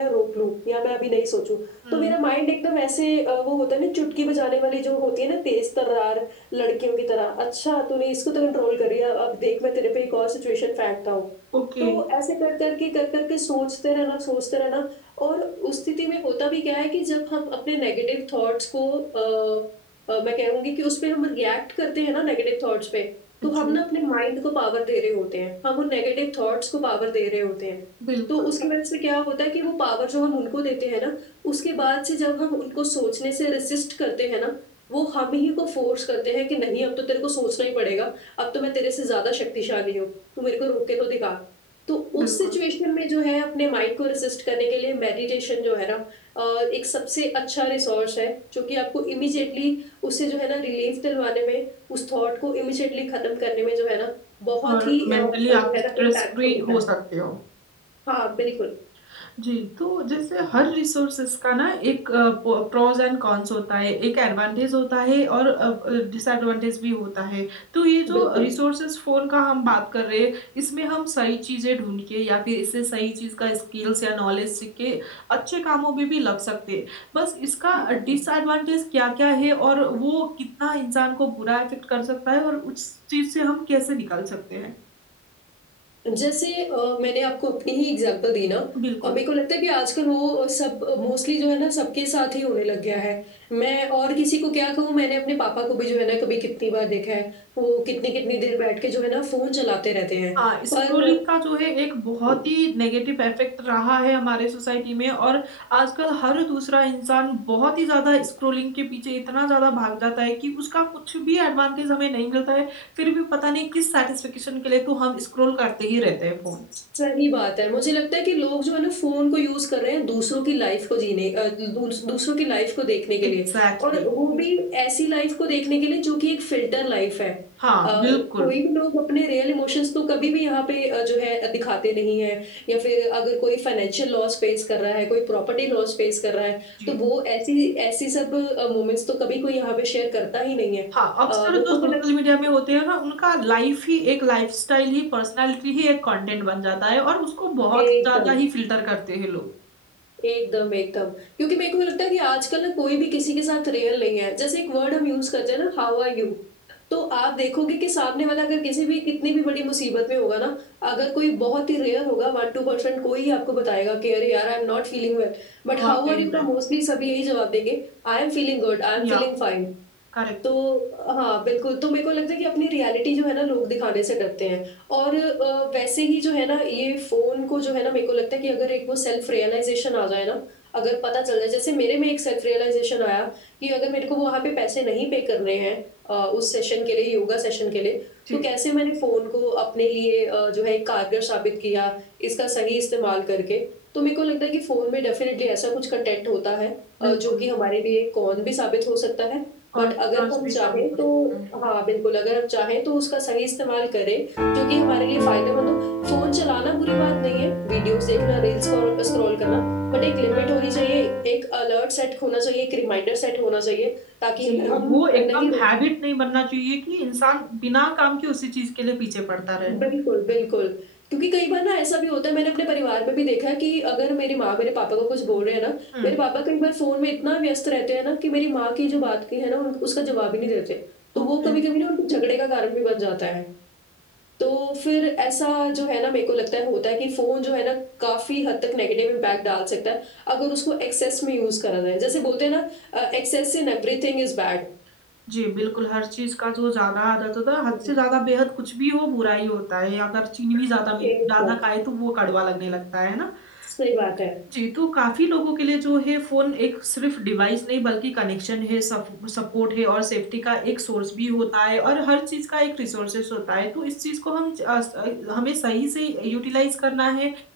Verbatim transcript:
रोक लूँ या मैं अभी नहीं सोचूँ। तो मेरा हुँ। माइंड एकदम ऐसे अ, वो होता है ना चुटकी बजाने वाली जो होती है ना तेज़ तर्रार लड़कियों की तरह, अच्छा तूने इसको तो कंट्रोल कर लिया, अब देख मैं तेरे पे एक और सिचुएशन फेंकता हूँ। ओके। तो ऐसे कर कर के, कर कर के सोचते रहना, सोचते रहना और उस स्थिति में होता भी क्या है कि जब हम अपने नेगेटिव थॉट्स को अ अ, मैं कहूँगी कि उसपे हम रिएक्ट करते हैं ना नेगेटिव थॉट्स पे, तो हम जी, ना अपने माइंड को पावर दे रहे होते हैं। हम उन नेगेटिव थॉट्स को पावर दे रहे होते हैं। तो बिल्कुल। उसकी वजह से क्या होता है कि वो पावर जो हम उनको देते हैं ना, उसके बाद से जब हम उनको सोचने से रेसिस्ट करते हैं ना, वो हम ही को फ़ोर्स करते हैं कि नहीं अब तो तेरे को सोचना ही पड़ेगा, अब तो मैं तेरे से ज़्यादा शक्तिशाली हूँ, तू मेरे को रोक के तो दिखा। तो उस बिल्कुल। सिचुएशन में जो है अपने माइंड को रेसिस्ट करने के लिए मेडिटेशन जो है ना अ, एक सबसे अच्छा रिसोर्स है, जो कि आपको इमीडिएटली उससे जो है ना रिलीफ दिलवाने में, उस थॉट को इमीडिएटली खत्म करने में जो है ना बहुत और ही अ, मेंटली जो आप है ना स्ट्रेस फ्री इम्पैक्टफुल होता हो है। सकते हो। हाँ, बिल्कुल। जी, तो जैसे हर रिसोर्सेज़ का ना एक अ, प प्रोस एंड कॉन्स होता है, एक एडवांटेज होता है और अ अ, डिसएडवांटेज भी होता है। तो ये जो बिल्कुल। रिसोर्सेज़ फ़ोन का हम बात कर रहे हैं, इसमें हम सही चीज़ें ढूँढ के या फिर इससे सही चीज़ का स्किल्स या नॉलेज सीख के अच्छे कामों में भी लग सकते हैं। बस इसका डिसएडवांटेज क्या-क्या है और वो कितना इंसान को बुरा इफ़ेक्ट कर सकता है और उस चीज़ से हम कैसे निकल सकते हैं? जैसे अ, मैंने आपको अपनी ही एग्जांपल दी ना, अ, बिल्कुल। मेरे को लगता है कि आजकल वो सब मोस्टली जो है ना सबके साथ ही होने लग गया है। मैं और किसी को क्या कहूँ, मैंने अपने पापा को भी जो है ना कभी कितनी बार देखा है, वो कितनी-कितनी देर बैठ के जो है ना फ़ोन चलाते रहते हैं। हाँ, पर स्क्रोलिंग का जो है एक बहुत ही नेगेटिव इफ़ेक्ट रहा है हमारे सोसाइटी में और आजकल हर दूसरा इंसान बहुत ही ज़्यादा स्क्रोलिंग के पीछे इतना ज़्यादा भाग जाता है कि उसका कुछ भी एडवांटेज हमें नहीं मिलता है, फिर भी पता नहीं किस सैटिस्फैक्शन के लिए तो हम स्क्रॉल करते ही रहते हैं फ़ोन। सही बात है। मुझे लगता है कि लोग जो है ना फ़ोन को यूज़ कर रहे हैं दूसरों की लाइफ़ को जीने अ, दूस दूसरों की लाइफ़ को देखने के लिए, और एग्ज़ैक्टली। वो भी ऐसी लाइफ़ को देखने के लिए जो कि एक फ़िल्टर लाइफ़ है। हाँ, अ, बिल्कुल। कोई भी लोग अपने रियल इमोशंस तो कभी भी यहाँ पे अ, जो है दिखाते नहीं हैं, या फिर अगर कोई फाइनेंशियल लॉस फेस कर रहा है, कोई प्रॉपर्टी लॉस फेस कर रहा है, तो जी। वो ऐसी ऐसी सब अ, मोमेंट्स तो कभी कोई यहाँ पे शेयर करता ही नहीं है। हाँ, अ, अक्सर जो लोगों को लग सोशल मीडिया में होते हैं ना, उनका लाइफ़ ही एक लाइफ़स्टाइल ही, पर्सनैलिटी ही एक कंटेंट बन जाता है और उसको बहुत ज़्यादा एकदम। ही फ़िल्टर करते हैं लोग। एकदम, एकदम। क्योंकि मेरे को लगता है कि आजकल ना कोई भी किसी के साथ रियल नहीं है। जैसे एक वर्ड हम यूज़ करते हैं ना, हाउ आर यू? तो आप देखोगे कि सामने वाला अगर किसी भी कितनी भी बड़ी मुसीबत में होगा ना, अगर कोई बहुत ही रेयर होगा वन टू परसेंट कोई ही आपको बताएगा कि अरे यार I am not feeling well. But how are वाक़ई यू? का में। मोस्टली सभी यही जवाब देंगे, I am feeling good, I am या फीलिंग फाइन। करेक्ट। तो हाँ, बिल्कुल, तो मेरे को लगता है कि अपनी रियलिटी जो है ना लोग दिखाने से डरते हैं। और अ, वैसे ही जो है ना ये फ़ोन को जो है ना मेरे को लगता है कि अगर एक वो सेल्फ रियलाइज़ेशन आ जाए ना, अगर पता चल जाए, जैसे मेरे में एक सेल्फ रियलाइज़ेशन आया कि अगर मेरे को वहाँ पे पैसे नहीं पे करने हैं अ, उस सेशन के लिए, योगा सेशन के लिए, तो जी। कैसे मैंने फ़ोन को अपने लिए अ, जो है एक कारगर साबित किया, इसका सही इस्तेमाल करके। तो मेरे को लगता है कि फ़ोन में डेफ़िनिटली ऐसा कुछ कंटेंट होता है अ, जो बिल्कुल। कि हमारे लिए कौन भी साबित हो सकता है। बट अगर कॉन्ट्रोवर्स हम भी साबित चाहें हो तो सकता है। हाँ, बिल्कुल, अगर हम चाहें तो उसका सही इस्तेमाल करें, जो कि हमारे लिए फ़ायदेमंद हो। फ़ोन चलाना बुरी बात नहीं है, वीडियोज़ देखना, रील्स स्क्रॉल स्क्रॉल करना, बट एक लिमिट होनी चाहिए, एक अलर्ट सेट होना चाहिए, एक रिमाइंडर सेट होना चाहिए, ताकि जी, हम वो नहीं एकदम रोक। हैबिट नहीं बनना चाहिए कि इंसान बिना काम के उसी चीज़ के लिए पीछे पड़ता रहे। बिल्कुल, बिल्कुल। क्योंकि कई बार ना ऐसा भी होता है, मैंने अपने परिवार में भी देखा है कि अगर मेरी माँ मेरे पापा को कुछ बोल रहे हैं ना, मेरे हुँ। पापा कई बार फ़ोन में इतना व्यस्त रहते हैं ना कि मेरी माँ की जो बात की है ना उन उसका जवाब ही नहीं देते। तो वो ओके। कभी-कभी ना उनको झगड़े का कारण भी बन जाता है। तो फिर ऐसा जो है ना मेरे को लगता है होता है कि फ़ोन जो है ना काफ़ी हद तक नेगेटिव इम्पैक्ट डाल सकता है, अगर उसको एक्सेस में यूज़ करा जाए। जैसे बोलते हैं ना अ, access in everything is bad. जी, बिल्कुल, हर चीज़ का जो ज़्यादा आदत होता है, हद से ज़्यादा बेहद कुछ भी हो बुरा ही होता है। अगर चीनी भी ज़्यादा मी ज़्यादा एकदम, खाए तो वो कड़वा लगने लगता है ना? सही बात है। जी, तो काफ़ी लोगों के लिए जो है फ़ोन एक सिर्फ़ डिवाइस नहीं बल्कि कनेक्शन है, सप सपोर्ट है और सेफ्टी का एक सोर्स भी होता है और हर चीज़ का एक रिसोर्सेज़ होता है। तो इस चीज़ को हम च अ, स हमें सही से यूटिलाइज़ करना है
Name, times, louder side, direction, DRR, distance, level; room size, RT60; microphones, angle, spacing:
voice 1, 0.0-1.6 1.9-11.2 11.8-14.8 15.2-19.6 20.1-23.0 23.4-27.8 28.3-31.1 31.4-34.5 34.9-40.1 40.4-41.4 41.9-46.0 46.4-49.7 50.0-51.6 51.9-54.1 54.4-56.8 58.1-58.7 68.1-68.5 78.1-78.2 86.0-88.6 89.0-93.1 93.5-97.2 97.6-100.3 100.7-101.1 102.3-102.4 116.9-123.4 123.8-127.4 127.8-140.8 141.3-142.0 147.7-148.3 150.2-156.4 156.9-160.5 160.8-167.8 168.0-169.7 170.4-174.6 174.9-180.4 180.7-183.3 183.6-185.8 186.1-187.9 188.4-191.9 192.2-193.6 193.9-196.7 197.0-199.4 199.7-205.7 206.0-209.6 209.9-213.9 214.2-215.6 219.7-220.7 221.1-225.7 226.0-230.8 231.1-233.5 234.4-244.7 247.7-247.8 251.0-251.5 253.8-254.3, equal, 30° left, 2 dB, 1.1 m, -23 dB
voice 2, 11.5-12.0 23.6-23.8 28.0-28.5 42.1-42.5 54.6-55.7 56.0-57.4 59.1-84.7 88.7-89.2 100.4-116.6 123.2-124.0 127.6-128.5 136.8-136.9 140.9-149.5 165.7-166.5 169.0-169.2 170.1-170.3 188.3-188.4 197.0-197.5 199.7-200.8 201.3-201.5 214.5-219.8 225.9-226.2 231.2-231.6 245.3-253.7 254.5-267.4, right 3 dB, 65° right, 4 dB, 0.8 m, -22 dB
Piano, 204.4-211.2, right 1 dB, ahead, 0.9 m, -24 dB
4.2 x 3.3 x 3.3 m, 0.40 s
head